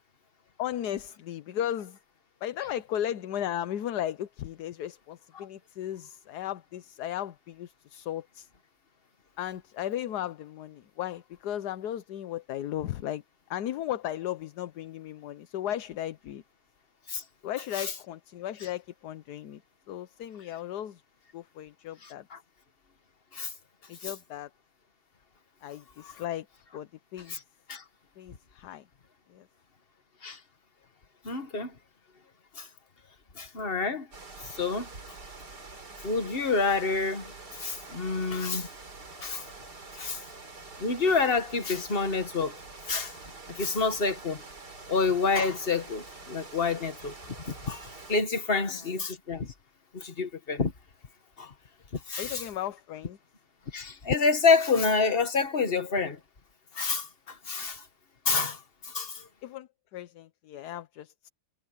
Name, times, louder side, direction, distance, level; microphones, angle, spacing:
voice 1, 0.6-2.0 2.4-8.5 9.4-13.2 13.5-16.4 17.4-19.6 19.9-21.0 21.3-22.3 23.9-24.5 25.6-26.5 26.7-27.4 28.2-28.8 29.3-29.5 48.5-49.0 52.2-53.2 59.4-61.3, left 11 dB, 75° left, 1.3 m, -36 dB
voice 2, 31.3-31.7 32.6-32.7 33.4-34.1 34.6-34.9 36.0-37.3 37.6-38.7 39.2-39.4 40.0-40.2 40.8-42.6 42.9-43.1 43.5-44.4 44.9-47.1 47.5-49.5 49.9-50.7 51.4-51.5 52.1-52.4 53.7-56.2 56.8-57.8 58.3-58.6 58.8-59.2, left 4 dB, 35° left, 1.7 m, -28 dB
sound 1, 34.1-48.2, right 3 dB, 75° right, 4.4 m, -46 dB
omnidirectional pair, 1.8 m